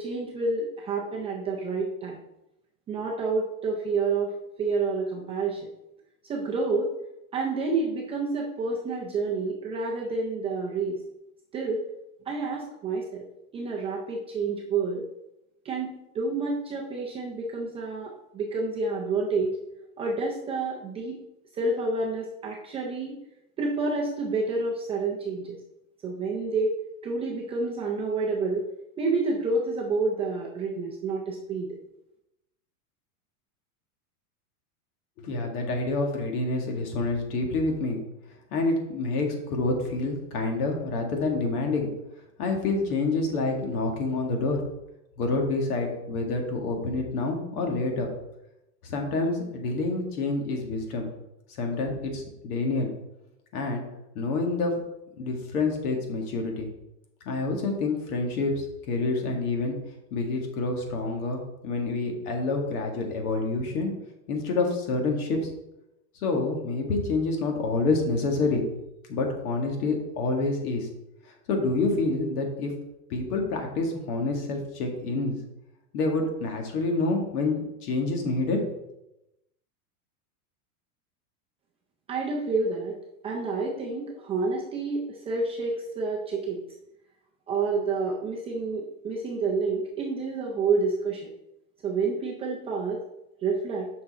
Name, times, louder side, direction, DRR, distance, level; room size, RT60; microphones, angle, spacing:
voice 1, 0.0-2.2 2.9-4.3 4.6-5.7 6.2-6.9 7.3-11.0 11.5-11.8 12.3-13.2 13.5-15.0 15.6-19.5 20.0-21.2 21.5-23.2 23.6-25.6 26.0-28.6 29.0-31.8 82.1-82.9 83.2-86.6 87.5-91.3 91.8-93.0 93.4-93.9, right 3 dB, 15° right, -2 dB, 0.4 m, -29 dB
voice 2, 35.2-38.0 38.5-41.9 42.4-44.6 45.2-48.1 48.8-51.1 51.6-52.9 53.5-53.8 54.1-54.8 55.2-56.7 57.3-59.8 60.1-63.9 64.3-65.4 66.2-68.7 69.1-70.9 71.3-72.7 73.1-75.4 75.9-78.6, left 3 dB, 75° left, 2 dB, 2.0 m, -27 dB
6.3 x 5.7 x 4.1 m, 0.88 s
supercardioid pair, 155°, 45 cm